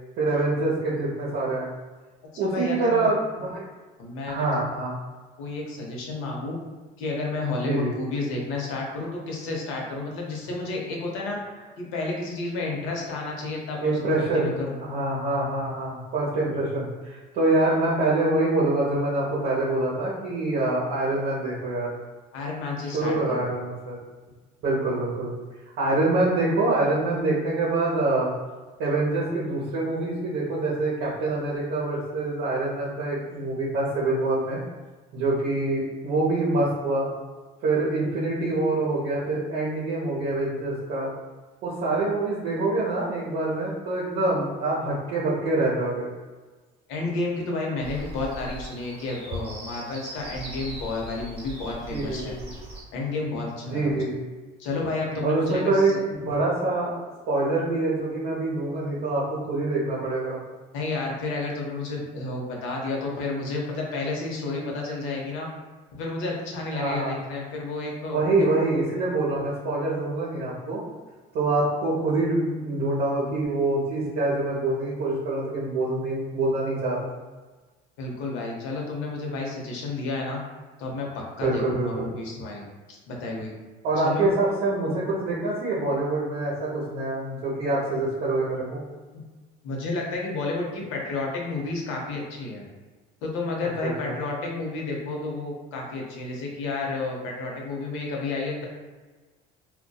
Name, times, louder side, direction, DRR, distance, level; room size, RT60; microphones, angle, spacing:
voice 1, 0.2-1.7 2.4-3.6 4.3-4.9 7.7-7.9 13.8-21.9 22.9-24.0 24.6-25.3 25.8-28.3 28.8-34.6 35.1-37.1 37.6-41.1 41.6-46.1 51.9-52.5 53.6-54.2 55.2-56.9 57.3-60.4 66.7-67.1 68.1-70.8 71.3-77.1 81.4-82.1 83.8-88.8 93.8-94.1, right 2 dB, 60° right, -6 dB, 0.7 m, -25 dB
voice 2, 2.4-3.1 4.0-4.7 5.4-6.6 7.0-11.4 11.8-14.8 22.3-23.5 46.9-52.3 52.9-54.0 54.6-56.0 60.7-65.5 65.9-68.2 78.0-80.4 80.8-83.5 84.0-84.3 89.1-89.2 89.6-92.7 93.2-98.7, left 3 dB, 70° left, -1 dB, 0.7 m, -31 dB
sound 1, 47.8-52.8, right 1 dB, 25° right, 0.8 m, -39 dB
2.7 x 2.2 x 2.2 m, 1.3 s
supercardioid pair, 95°, 21 cm